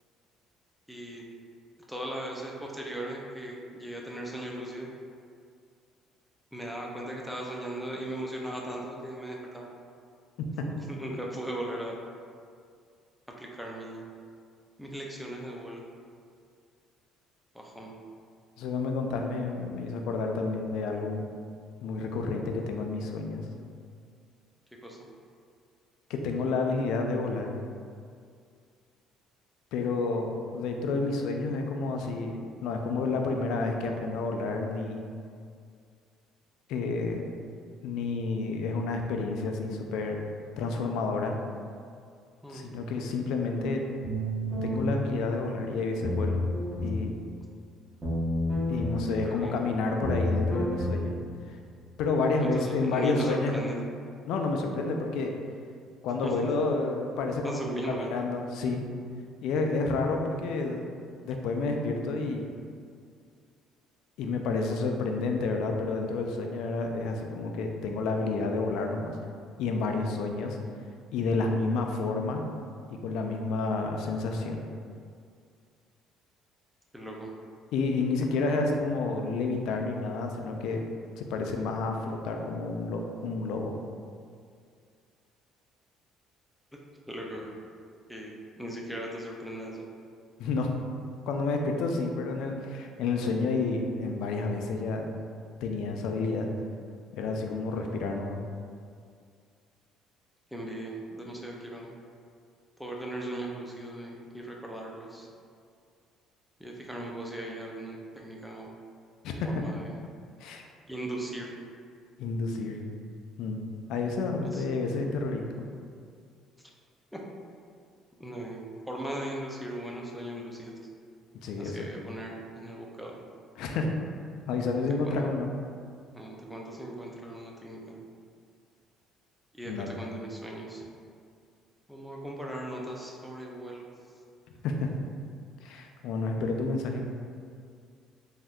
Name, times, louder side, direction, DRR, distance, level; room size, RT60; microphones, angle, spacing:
voice 1, 0.9-1.3 1.9-4.9 6.5-9.7 10.9-11.9 13.4-14.1 14.8-15.8 17.5-17.9 24.8-25.0 42.4-42.7 49.3-49.5 52.4-53.7 56.2-56.3 57.4-58.1 76.9-77.3 87.1-87.5 88.1-89.9 100.5-101.9 102.8-105.3 106.6-108.7 109.4-109.9 110.9-111.5 114.5-114.6 117.1-117.2 118.2-120.7 121.6-123.2 124.8-125.2 126.1-128.0 129.5-130.9 131.9-133.9, right 1 dB, ahead, -2 dB, 0.5 m, -38 dB
voice 2, 18.6-21.3 21.8-23.5 26.1-27.6 29.7-35.1 36.7-37.2 37.8-40.2 40.6-41.4 42.5-43.8 44.6-46.4 46.8-47.1 48.7-51.2 51.5-51.6 52.0-53.6 54.3-55.3 56.0-57.6 57.9-58.8 59.4-60.8 61.2-62.5 64.2-69.2 69.6-70.6 71.1-72.4 72.9-74.6 77.7-80.8 81.2-83.7 90.4-90.7 91.3-95.1 95.6-96.5 97.1-98.4 109.2-109.4 110.4-110.6 112.2-112.9 113.4-113.6 113.9-115.7 121.4-121.9 123.6-123.9 124.5-125.5 129.7-130.0 134.6-134.9 135.6-137.0, left 3 dB, 75° left, 3 dB, 0.3 m, -30 dB
sound 1, 44.0-45.0 46.0-47.0 48.0-49.0 50.0-51.0, left 1 dB, 30° right, 1.0 m, -29 dB
3.4 x 2.6 x 2.3 m, 2.2 s
cardioid pair, 100°, 0 cm